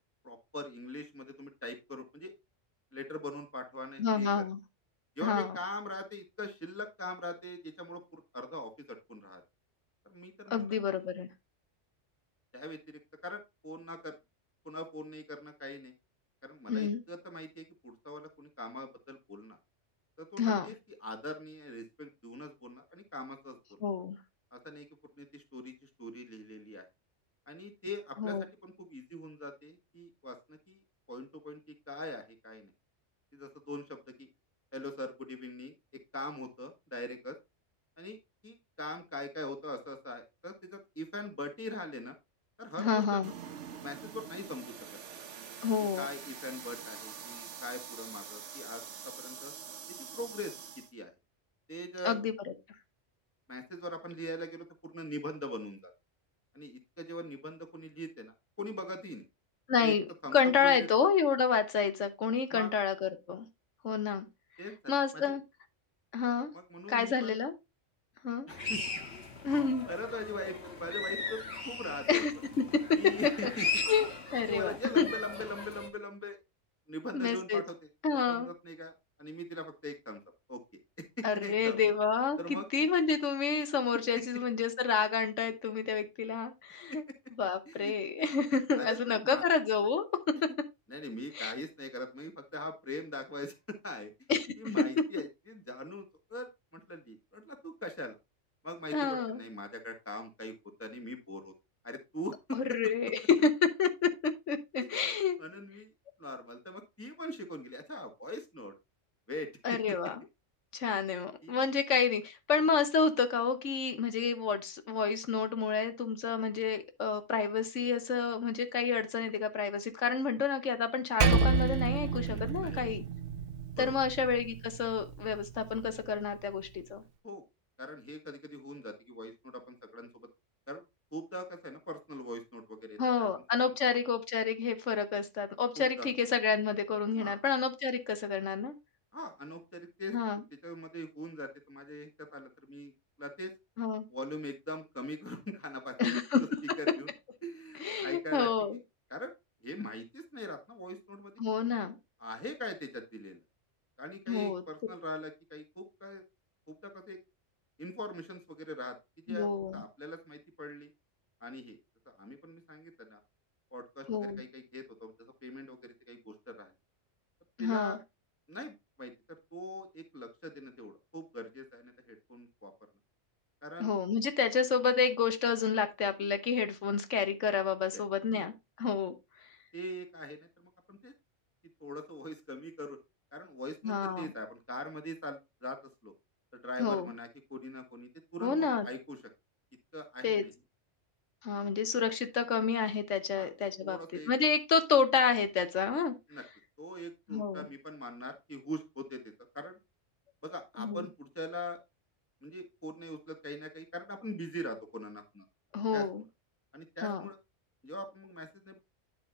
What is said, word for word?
Proper इंग्लिशमध्ये तुम्ही type करून म्हणजे लेटर बनवून पाठवा नाही हां, ते हां, करा. जेव्हा ते हां. काम राहते इतकं शिल्लक काम राहते ज्याच्यामुळे पूर्ण अर्ध ऑफिस अटकून राहते. तर मी तर म्हटलं अगदी बरोबर आहे. त्या व्यतिरिक्त कारण फोन ना कर पुन्हा फोन नाही करणं काही नाही. कारण मला हं. इतकं तर माहिती आहे की पुढचा वाला कोणी कामाबद्दल बोलणार तर तो हां. नक्कीच की आदरणीय रिस्पेक्ट देऊनच बोलणार आणि कामाचंच हो, बोलणार. असं नाही की पूर्ण ती स्टोरीची स्टोरी लिहिलेली आहे. आणि ते हो. आपल्यासाठी पण खूप इझी होऊन जाते की वाचणं की पॉइंट टू पॉइंट की काय आहे काय नाही. की जसं दोन शब्द की हॅलो सर गुड इव्हिनिंग एक काम होतं डायरेक्टच. आणि की काम काय काय होतं असं असं आहे तर त्याच्यात इफ अँड बटी राहिले ना तर हर हां, गोष्ट हां. आपण मेसेजवर नाही समजू शकत हो. की काय इफ अँड बट आहे की काय पुढं मागं की आतापर्यंत त्याची प्रोग्रेस किती आहे. ते जर अगदी बरोबर. मेसेजवर आपण लिहायला गेलो तर पूर्ण निबंध बनून जातो. आणि इतकं जेव्हा निबंध कोणी लिहिते ना कोणी बघतही नाही. ते नाही, एक तर थम्सअप कंटाळा घेऊन येतो देते. एवढं वाचायचा. कोणीही मग कंटाळा करतो. हो ना. तेच झालं मग माझी असं हां. मग म्हणून काय मी पण झालेलं? हां. खरंच माझी वाईफ माझ्या वाईफचं खूप राहते असं की ती अरे मला जे वाह! लंबे लंबे लंबे लंबे लंबे निबंध लिहून मेसेज. पाठवते तुला हां. समजत नाही का. आणि मी तिला फक्त एक थम्सअप ओके. अरे चलो. देवा! तर मग किती ती म्हणजे तुम्ही समोरच्याची म्हणजे असं राग आणतायत तुम्ही त्या व्यक्तीला. बापरे! अरे असं पण नका मा करत जाऊ ओ. नाही, नाही. मी काहीच नाही करत. मी फक्त हा प्रेम दाखवायचा आहे, की माहिती आहे, की जाणून तर म्हटलं ली. म्हटलं तू कशाला? मग माहिती पडते हां. नाही माझ्याकडे काम काही होतं नाही, मी बोर होतो. अरे तू अरे! म्हणून मी नॉर्मल. तर मग ती पण शिकून गेली. अच्छा व्हॉइस नोट. वेट. अरे वाह! छान आहे मग. ती म्हणजे काही नाही. पण मग असं होतं का हो, की म्हणजे व्हॉट्स व्हॉइस नोटमुळे तुमचं म्हणजे अ, प्रायव्हसी असं म्हणजे काही अडचण येते का प्रायव्हसीत? कारण म्हणतो ना, की आता आपण चार लोकांमध्ये नाही ऐकू शकत ना नाही. काही. तर मग बरोबर. अशा वेळी की कसं व्यवस्थापन कसं करणार त्या गोष्टीचं? हो. कारण हे कधी-कधी होऊन जाते, की व्हॉइस नोट आपण सगळ्यांसोबत कारण खूपदा कसं आहे ना, पर्सनल व्हॉइस नोट वगैरे हो. येतात. जे आपण सगळ्यांसोबत अनौपचारिक, औपचारिक हे फरक असतात. औपचारिक खूपदा ठीक आहे सगळ्यांमध्ये करून घेणार, हां. पण अनौपचारिक कसं करणार ना? हां, अनौपचारिक तेच हां, त्याच्यामध्ये होऊन जाते. तर माझ्या ह्याच्यात आलं तर मी तुला तेच हां. व्हॉल्यूम एकदम कमी करून कानापाशी तो स्पीकर घेऊन ऐकायला लागते, की हो. कारण हे माहितीच नाही राहत ना व्हॉइस नोटमध्ये, की हो ना. आहे काय त्याच्यात दिलेलं. आणि हो. काही ते पर्सनल राहिलं, की काही खूप काय खूपदा कसं एक इन्फॉर्मेशन्स वगैरे राहत, की जे हो. फक्त आपल्यालाच माहिती पडली. आणि हे जसं आम्ही पण मी सांगितलं ना, पॉडकास्ट हो. वगैरे काही-काही घेत होतो. जसं पेमेंट वगैरेची काही गोष्ट राहिली. तर तिला हां. नाही माहिती तर तो एक लक्ष देणं तेवढं खूप गरजेचं आहे. नाहीतर हेडफोन वापरणं. कारण हो, म्हणजे त्याच्यासोबत एक गोष्ट अजून लागते आपल्याला, की हेडफोन्स कॅरी करा बाबा, सोबत न्या. हो. ते एक आहे. नाही तर मग आपण तेच की थोडंसं व्हॉइस कमी करून कारण व्हॉइस नोट तर हां. तेच आहे. आपण कारमध्ये चाल जात असलो तर हो. ड्रायव्हर म्हणा की कोणी ना कोणी ते हो ना. तुरंतमध्ये ऐकू शकतं. इतकं आहे तेच. नाही. हां, म्हणजे सुरक्षितता कमी आहे त्याच्या हां, त्याच्या थोडंसं बाबतीत. एक म्हणजे एक तो तोटा आहे त्याचा हं. नक्कीच. तो एक हो. तोटा मी पण मानणार की होऊ होते त्याचं. कारण बघा हो. आपण पुढच्याला म्हणजे फोन नाही उचलत काही ना काही कारण आपण बिझी राहतो कोणा ना कोणा हो. त्याचमुळं. आणि हां. त्याचमुळं जेव्हा आपण मग मेसेज नाही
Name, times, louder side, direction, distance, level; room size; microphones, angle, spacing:
voice 1, 0.2-2.3 2.9-4.4 5.2-9.4 10.0-10.8 12.5-14.2 14.6-15.9 16.4-19.6 20.2-20.7 21.0-23.8 24.5-24.9 25.2-25.7 26.0-26.8 27.5-28.4 28.6-30.8 31.1-31.6 31.9-32.7 33.3-34.3 34.7-35.7 36.1-37.4 38.0-38.2 38.4-42.1 42.6-43.2 43.8-44.9 46.0-49.5 50.1-50.5 50.9-51.1 51.7-52.2 53.5-55.9 56.5-59.2 59.8-59.9 60.2-60.4 60.6-60.9 62.5-62.7 64.6-65.3 66.5-67.4 68.5-68.8 69.5-72.2 72.9-73.8 74.4-76.4 76.9-77.7 78.3-78.9 79.2-80.2 80.5-80.6 81.0-81.8 82.4-82.9 87.7-87.9 88.8-89.4 90.9-94.1 94.6-96.0 96.3-98.2 98.6-100.5 100.8-101.5 101.8-102.6 104.9-105.1 105.4-105.9 106.2-108.7 109.3-110.0 111.4-111.6 122.3-122.9 123.8-123.9 127.2-127.4 127.8-130.1 130.7-130.8 131.1-133.3 133.6-133.7 135.7-136.1 137.1-137.4 139.1-140.1 140.6-142.9 143.2-143.5 144.1-146.2 146.8-147.1 147.4-148.5 149.1-149.3 149.6-151.3 152.2-153.4 154.0-156.2 156.8-157.2 157.8-159.0 159.3-160.9 161.4-161.8 162.0-163.2 163.7-165.1 165.4-166.7 167.6-168.0 168.5-169.1 169.5-172.7 173.6-173.9 177.9-178.0 178.3-178.4 179.7-181.1 181.8-183.0 183.3-185.8 186.0-186.1 186.6-189.2 189.9-190.5 193.3-193.5 193.8-194.3 196.3-196.4 196.8-199.8 200.4-201.8 202.4-205.4 205.9-206.1 206.7-207.4 207.8-208.8, left 1 dB, 10° left, 1.6 m, -42 dB
voice 2, 4.0-4.6 5.2-5.6 10.5-11.3 16.7-17.0 20.4-20.7 23.8-24.2 28.2-28.4 42.8-43.3 45.6-46.1 52.0-52.3 59.7-60.1 60.3-63.4 63.8-64.3 64.9-65.4 66.1-66.5 66.9-67.5 68.2-68.5 69.4-69.8 72.1-72.3 72.9-73.5 73.9-74.1 74.3-75.1 77.1-77.6 78.0-78.5 81.2-87.0 87.4-90.5 91.3-91.5 94.3-94.5 98.9-99.4 102.5-105.4 109.6-110.1 110.7-123.0 123.8-127.0 133.0-138.7 140.1-140.4 143.8-144.0 146.0-146.4 147.8-148.8 151.4-152.0 154.3-154.6 159.3-159.8 164.1-164.4 167.6-168.0 173.8-179.1 183.8-184.3 186.8-187.1 188.4-188.9 190.2-190.4 191.4-194.0 194.3-196.1 197.3-197.7 200.8-201.1 205.7-206.2 207.0-207.3, left 6 dB, 80° left, 1.3 m, -29 dB
sound 1, 43.2-50.9, right 7 dB, 80° right, 1.2 m, -46 dB
sound 2, 68.5-75.9, left 4 dB, 55° left, 1.9 m, -38 dB
Percussion, 121.2-126.0, right 4 dB, 55° right, 1.0 m, -30 dB
9.7 x 7.7 x 2.4 m
omnidirectional pair, 1.2 m